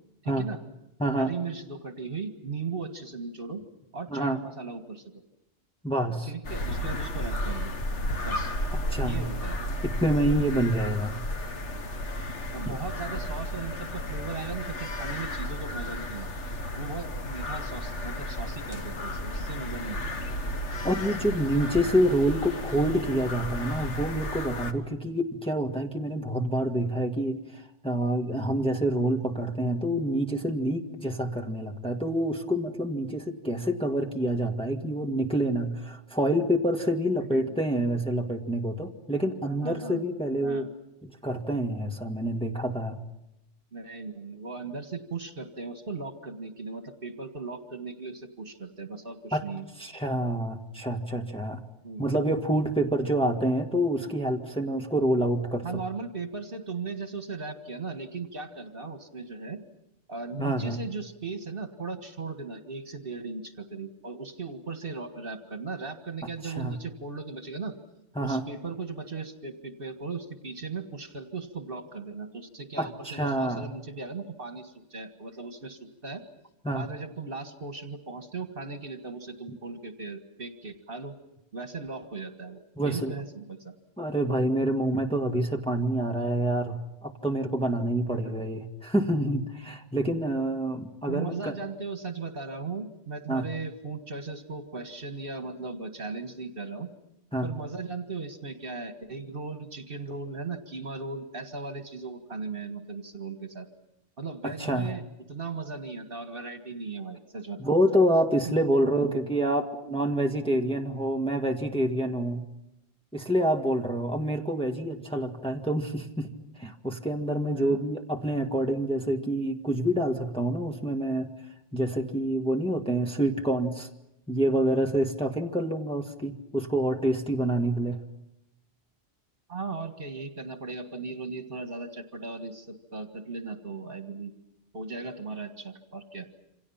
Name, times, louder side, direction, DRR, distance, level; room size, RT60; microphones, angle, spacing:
voice 1, 0.2-0.6 1.2-3.6 3.9-5.1 6.3-7.7 8.2-8.5 9.0-9.6 12.5-16.3 16.8-20.3 21.2-21.6 37.2-37.4 39.4-40.0 40.4-40.7 43.7-49.7 51.8-52.1 55.6-59.6 60.1-67.7 68.2-76.2 76.7-81.1 81.5-83.7 88.1-88.4 91.1-96.9 97.4-103.7 104.2-105.0 105.3-107.8 117.5-117.8 129.5-134.3 134.7-136.3, right 4 dB, 55° right, 6 dB, 2.1 m, -37 dB
voice 2, 1.0-1.3 4.1-4.4 5.8-6.3 8.7-9.2 9.8-11.2 12.7-12.8 20.8-40.7 41.0-43.0 49.3-49.4 49.8-51.6 52.0-55.6 60.4-60.8 66.4-66.8 68.1-68.4 72.8-73.6 76.6-76.9 82.8-83.2 84.0-91.5 93.3-93.4 97.3-97.5 104.4-104.9 107.6-112.5 113.1-116.3 116.6-121.3 121.7-123.9 124.3-128.0, right 1 dB, 5° left, 2 dB, 1.8 m, -27 dB
sound 1, 6.4-24.7, left 1 dB, 80° left, 1.8 m, -33 dB
28.5 x 26.5 x 5.8 m, 0.88 s
omnidirectional pair, 1.2 m